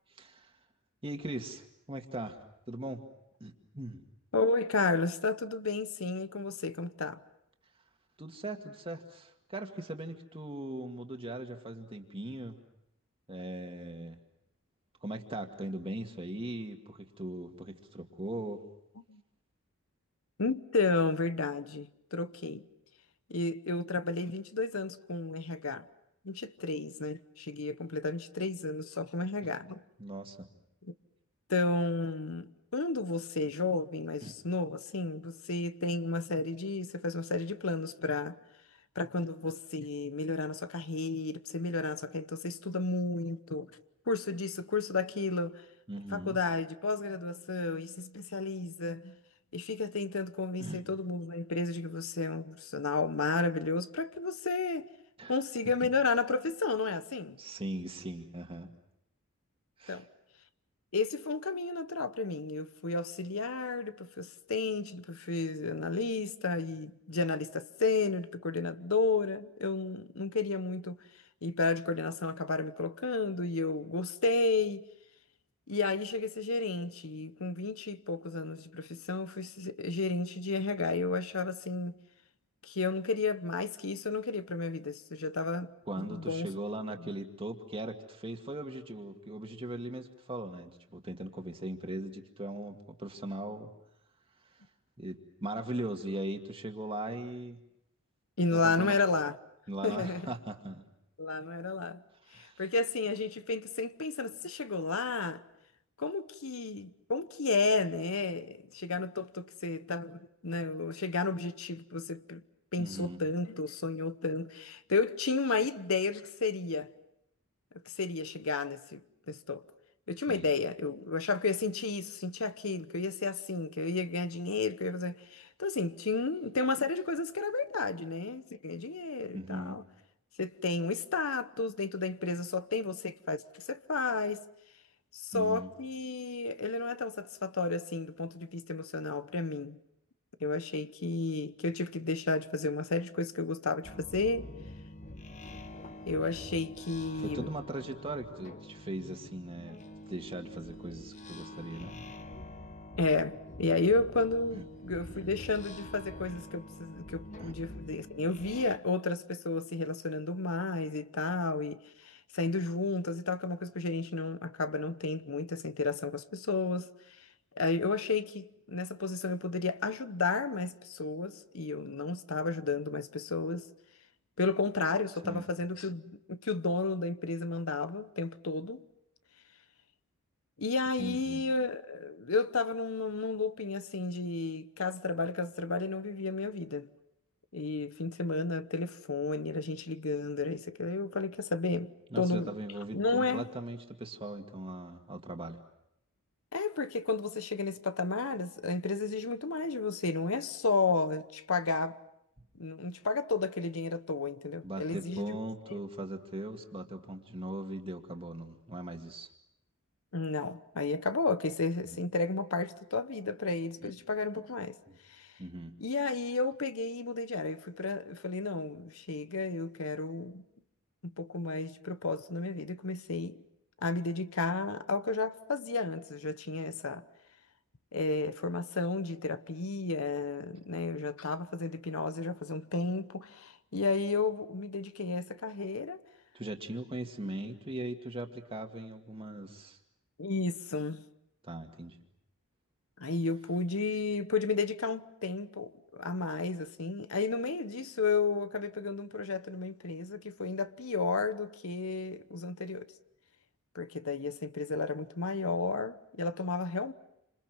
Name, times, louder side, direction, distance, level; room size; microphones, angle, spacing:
voice 1, 0.2-0.5 1.0-3.0 3.4-4.0 8.2-12.6 13.3-14.2 15.0-18.6 29.4-29.5 30.0-30.5 34.2-34.3 45.9-46.4 50.6-50.8 55.2-55.3 57.4-58.7 59.8-60.1 85.9-93.7 94.5-94.6 95.0-97.6 98.5-99.0 99.7-100.9 102.3-102.6 112.8-113.2 120.3-120.5 129.3-129.8 135.3-135.7 147.1-149.8 150.1-152.0 154.5-154.6 155.1-155.3 157.4-157.5 175.2-175.5 181.0-181.4 192.1-195.6 204.6-209.3 213.8-213.9 214.9-215.0 215.4-215.7 236.3-239.8 241.4-242.0, right 1 dB, 25° right, 2.1 m, -40 dB
voice 2, 4.3-7.2 19.1-19.2 20.4-22.6 23.3-25.8 26.2-29.8 31.5-38.3 38.9-43.7 44.1-45.6 46.1-49.2 49.5-54.9 55.3-57.4 59.9-60.0 60.9-71.0 71.4-74.8 75.7-82.0 82.6-86.5 87.0-87.1 98.4-99.4 99.8-100.2 101.2-102.0 102.3-105.4 106.0-112.4 112.7-116.9 118.0-119.0 119.3-119.6 120.1-129.8 130.4-134.4 135.1-139.8 140.4-144.5 146.1-147.5 153.0-166.9 167.2-167.3 167.5-173.7 174.4-178.8 180.6-186.9 187.5-192.5 192.9-193.5 196.5-202.0 202.6-205.4 205.7-205.8 210.1-214.8 215.1-215.3 215.8-220.4 221.0-223.4 223.8-227.0 227.9-236.0 240.2-241.0 243.0-252.9 253.7-256.9, left 3 dB, 80° left, 1.0 m, -32 dB
sound 1, 143.8-158.8, left 1 dB, 35° left, 1.0 m, -46 dB
29.5 x 26.5 x 6.1 m
head